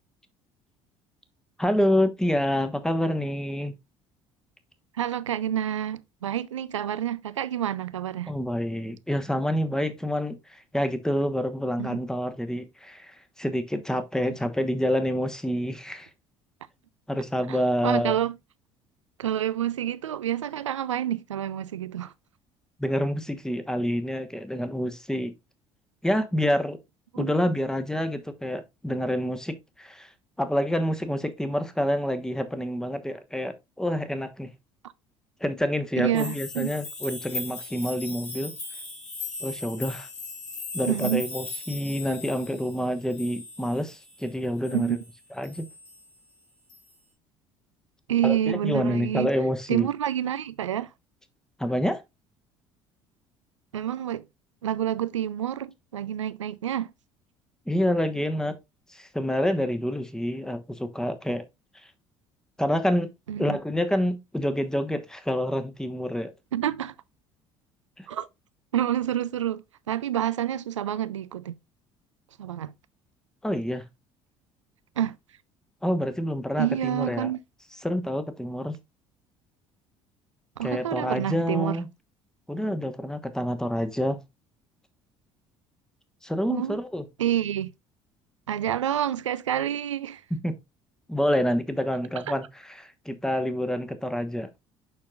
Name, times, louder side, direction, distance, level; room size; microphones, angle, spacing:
voice 1, 1.6-3.7 8.3-16.1 17.1-18.1 22.8-25.3 26.0-26.8 27.2-30.1 30.4-34.5 35.4-38.5 39.4-40.1 40.7-45.0 45.4-45.6 48.2-49.9 51.6-52.0 57.7-58.5 58.9-61.4 62.6-63.1 63.4-66.3 68.0-68.1 73.4-73.8 75.8-77.3 77.8-78.7 80.6-81.9 82.5-84.2 86.2-87.0 90.4-90.6 91.1-94.5, equal, 5° left, 1.2 m, -27 dB
voice 2, 4.9-8.3 11.8-12.0 14.3-14.4 17.5-17.6 17.8-18.3 19.2-22.1 27.1-27.3 36.0-36.7 40.8-41.2 44.7-45.0 48.1-49.3 49.7-50.9 53.7-54.2 54.6-56.9 63.3-63.6 66.5-66.9 68.1-68.3 68.7-71.5 72.4-72.7 75.0-75.2 76.6-77.4 80.6-81.8 86.5-86.8 87.2-87.7 88.5-90.2 92.3-92.4, right 11 dB, 85° right, 0.4 m, -28 dB
sound 1, 36.1-45.1 45.4-46.0 46.7-46.8, left 3 dB, 45° left, 3.9 m, -39 dB
11.5 x 4.3 x 2.4 m
figure-of-eight pair, 55°, 15 cm